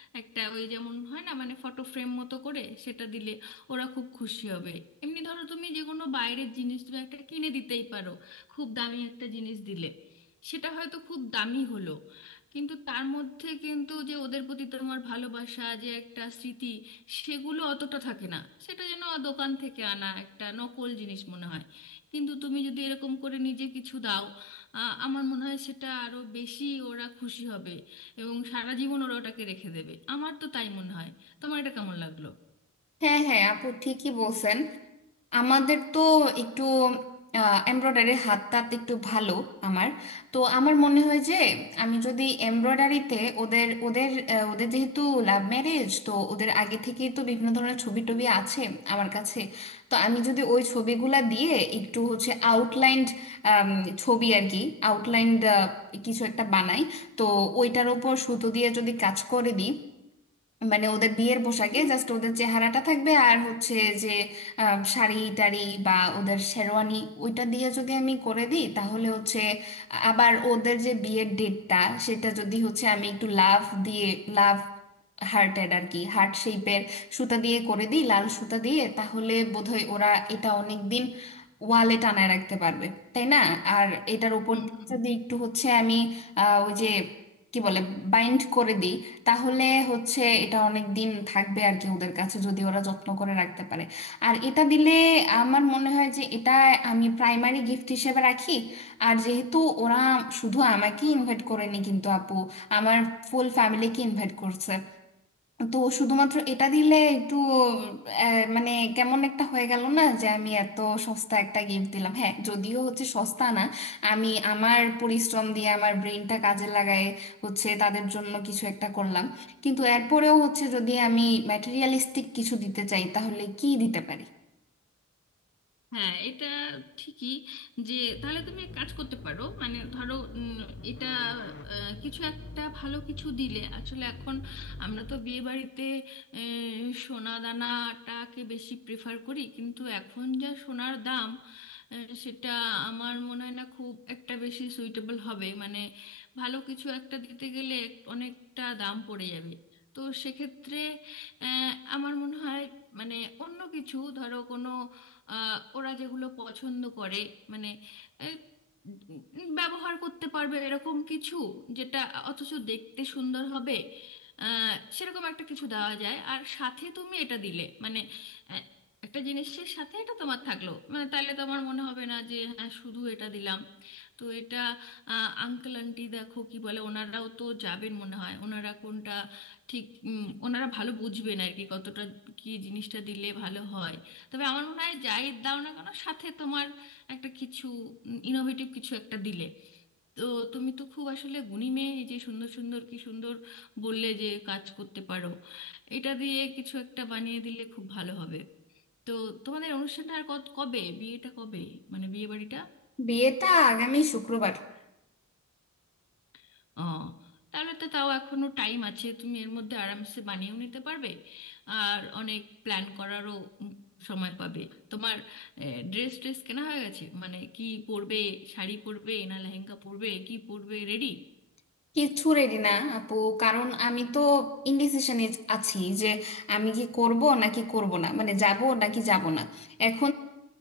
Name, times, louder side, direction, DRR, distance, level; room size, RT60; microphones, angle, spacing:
voice 1, 0.0-10.0 10.4-32.4 84.5-85.0 125.9-149.6 149.9-158.4 158.8-168.7 169.0-189.8 190.2-198.5 199.1-202.7 206.8-207.2 207.5-221.2, left 5 dB, 80° left, 16 dB, 1.0 m, -35 dB
voice 2, 33.0-34.7 35.3-37.0 37.3-59.8 60.6-74.7 75.2-87.1 87.5-104.9 105.6-124.2 203.0-204.6 222.0-230.1, left 3 dB, 30° left, 13 dB, 1.2 m, -25 dB
sound 1, 128.1-135.2, left 2 dB, 55° left, 1.2 m, -43 dB
26.0 x 25.0 x 6.0 m, 0.87 s
head